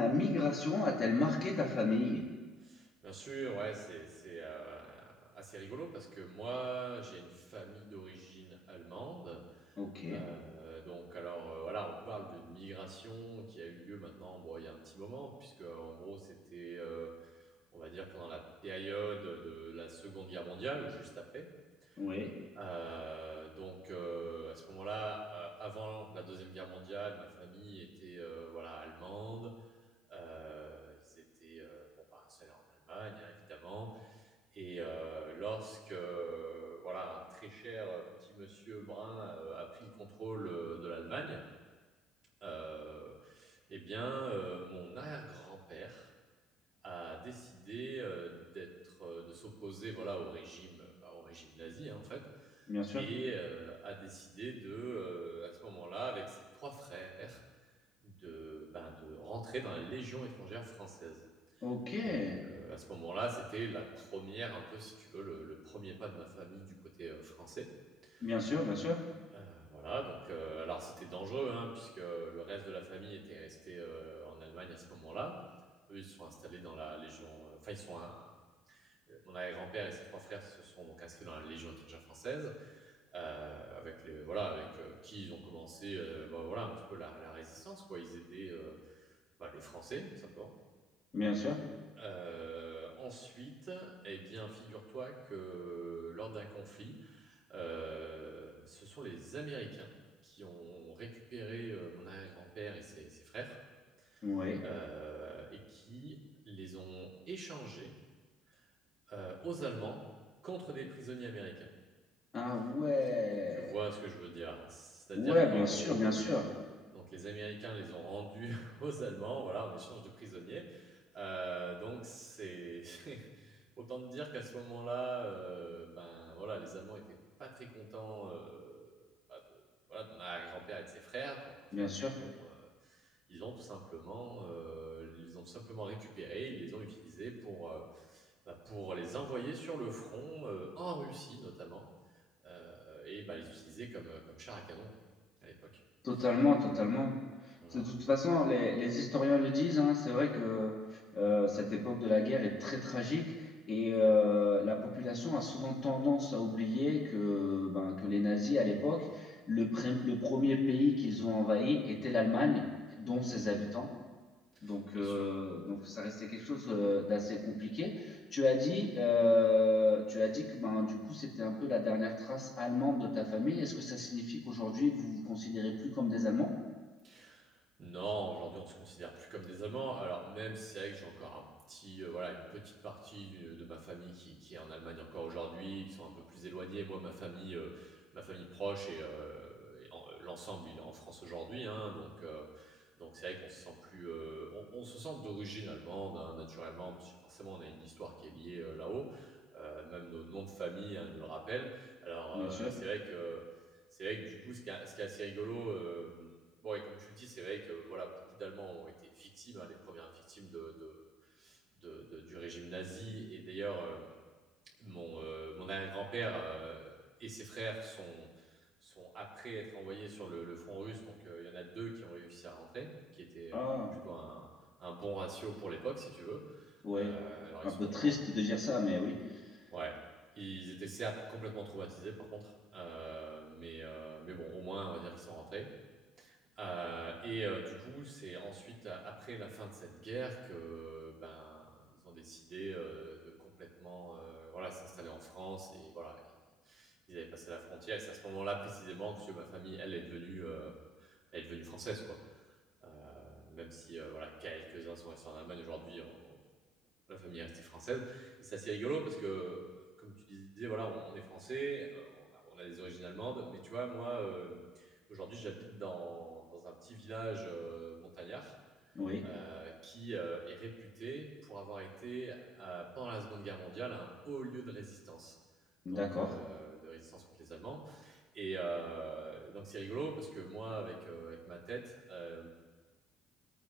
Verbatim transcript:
La migration a-t-elle marqué ta famille? Bien sûr, ouais, c'est c'est, heu, assez rigolo parce que moi, j'ai une famille d'origine allemande, OK. heu, donc alors, heu, voilà, on parle d'une migration qui a eu lieu maintenant, bon, il y a un petit moment puisque en gros c'était, heu, on va dire pendant la période de la Seconde Guerre mondiale, juste après. Oui. Heu, donc heu, à ce moment-là, heu, avant la Deuxième Guerre mondiale, ma famille était, heu, voilà, allemande. Heu, ils étaient, heu, bon, bah, installés en Allemagne, hein, évidemment et heu, lorsque, heu, voilà, un très cher, heu, petit monsieur brun, heu, a pris le contrôle, heu, de l'Allemagne, heu et bien, heu, mon arrière-grand-père a décidé, heu, d'être, heu, de s'opposer, voilà, au régime, bah, au régime nazi, hein, en fait Bien sûr. et heu, a décidé de, heu, à ce moment-là, avec ses trois frères, de, ben, de rentrer dans la Légion étrangère française. Donc OK. heu, à ce moment-là, c'était la première un peu, si tu veux, le le premier pas de ma famille du côté, heu, français. Bien sûr, bien sûr. Heu, voilà, donc heu, alors c'était dangereux, hein, puisque le reste de la famille était resté, heu, en Allemagne à ce moment-là. Eux, ils se sont installés dans la Légion, heu, enfin ils sont un heu, mon arrière-grand-père et ses trois frères se sont donc inscrits dans la Légion étrangère française, heu, avec les voilà, avec, heu, qui ils ont commencé, heu, bah, voilà, un petit peu la la résistance, quoi. Ils aidaient, heu, bah, les Français, tout simplement. Bien sûr. Heu, ensuite et bien, figure-toi que lors d'un conflit, heu, ce sont les Américains qui ont récupéré, heu, mon arrière-grand-père et ses ses frères, Oui. heu et qui les ont échangés, heu, aux Allemands contre des prisonniers américains. Ah Tu ouais! vois ce que je veux dire? C'est-à-dire Ouais, bien qu'en sûr, bien gros, sûr. donc les Américains les ont rendus aux Allemands, voilà, en échange de prisonniers. Heu, donc c'est autant te dire qu'à ce moment-là, heu, ben, voilà, les Allemands étaient pas très contents, heu, bah, de voilà, de mon arrière-grand-père et de ses frères. Donc en fait, Bien sûr. ils ont, heu, ils ont tout simplement, heu, ils les ont tout simplement récupérés. Ils les ont utilisés pour, heu, bah, pour les envoyer sur le front, heu, en Russie notamment, heu et bah, les utiliser comme, heu, comme chars à canon, quoi, à l'époque. Totalement, totalement. De Voilà. toute façon, les les historiens le disent, hein, c'est vrai que, heu, cette époque de la guerre est très tragique et heu, la population a souvent tendance à oublier que, ben, que les nazis à l'époque, le prém le premier pays qu'ils ont envahi était l'Allemagne, dont ses Mmh. habitants. Donc Bien sûr. heu, donc ça restait quelque chose, heu, d'assez compliqué. Tu as dit, heu, tu as dit que, ben, du coup, c'était un peu la dernière trace allemande de ta famille. Est-ce que ça signifie qu'aujourd'hui, vous vous considérez plus comme des Allemands? Non, aujourd'hui, on se considère plus comme des Allemands. Alors même si c'est vrai que j'ai encore un petit, heu, voilà, une petite partie du de ma famille qui qui est en Allemagne encore aujourd'hui, qui sont un peu plus éloignés. Moi, ma famille, heu, ma famille proche et heu et en l'ensemble, il est en France aujourd'hui, hein, donc heu, donc c'est vrai qu'on se sent plus, heu, on on se sent d'origine allemande, hein, naturellement, parce que forcément, on a une histoire qui est liée, heu, là-haut. Heu, même nos noms de famille, hein, nous le rappellent. Alors, Bien heu, sûr. c'est vrai que c'est vrai que du coup, ce qui est ce qui est assez rigolo, hem, bon et comme tu le dis, c'est vrai que voilà, beaucoup d'Allemands ont été victimes, hein, les premières victimes de de de de du régime nazi et d'ailleurs, hem, mon, heu, mon arrière-grand-père, heu et ses frères sont sont après être envoyés sur le le front russe, donc heu, il y en a deux qui ont réussi à rentrer, qui était, heu, Ah! plutôt un un bon ratio pour l'époque, si tu veux. Heu, Ouais, alors ils un peu sont triste de dire ça, mais oui. Ouais, ils étaient certes complètement traumatisés par contre, heu, mais heu, mais bon, au moins on va dire qu'ils sont rentrés. Heu et heu, du coup, c'est ensuite a après la fin de cette guerre que, ben, ils ont décidé, heu, de complètement, heu, voilà, s'installer en France et voilà, ils ils avaient passé la frontière et c'est à ce moment-là précisément que ma famille, elle, est devenue, heu, elle est devenue française, quoi. Heu, même si, heu, voilà, quelques-uns sont restés en Allemagne, aujourd'hui, on la famille est restée française et c'est assez rigolo parce que, heu, comme tu disais, voilà, on on est français, heu, on a on a des origines allemandes, mais tu vois, moi, hem, aujourd'hui, j'habite dans dans un petit village, heu, montagnard, Oui. heu, qui, heu, est réputé pour avoir été, heu, pendant la Seconde Guerre mondiale, un haut lieu de résistance, donc D'accord. heu, de résistance contre les Allemands et heu, donc c'est rigolo parce que moi, avec, heu, avec ma tête, hem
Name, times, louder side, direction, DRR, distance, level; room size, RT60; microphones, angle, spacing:
voice 1, 0.0-2.2 9.8-10.2 22.0-22.3 52.7-53.0 61.6-62.4 68.2-69.0 91.1-91.6 104.2-104.6 112.3-113.7 115.1-116.4 131.7-132.1 146.0-147.1 147.7-150.7 151.1-162.6 163.0-163.9 164.6-176.5 202.3-202.7 223.5-224.0 226.8-227.1 227.6-229.1 269.0-269.2 275.9-276.3, left 3 dB, 40° left, -3 dB, 3.6 m, -32 dB
voice 2, 2.6-5.0 5.3-9.8 10.1-17.3 17.7-21.5 21.8-22.0 22.6-29.5 30.1-41.4 42.4-46.1 46.8-52.7 52.9-57.4 58.0-61.2 62.0-67.7 68.0-68.3 69.3-75.4 75.9-78.3 78.7-89.0 89.4-90.1 90.4-90.5 92.0-99.9 100.2-103.6 104.1-104.2 104.6-106.2 106.5-107.9 109.1-110.0 110.4-111.7 113.5-116.2 116.9-127.0 127.4-129.6 129.9-133.0 133.3-141.9 142.4-144.9 145.4-145.5 147.6-148.1 163.3-163.6 164.5-165.3 177.0-177.5 177.8-203.4 204.0-206.3 206.6-211.0 211.4-214.1 214.8-223.6 224.0-224.5 224.8-228.1 229.7-230.0 230.4-235.7 236.2-246.2 246.7-250.7 251.0-252.2 252.8-256.4 257.1-268.5 269.2-275.3 275.9-282.5, right 3 dB, 45° right, -4 dB, 4.0 m, -44 dB
21.0 x 9.3 x 3.7 m, 1.3 s
supercardioid pair, 80°, 0 cm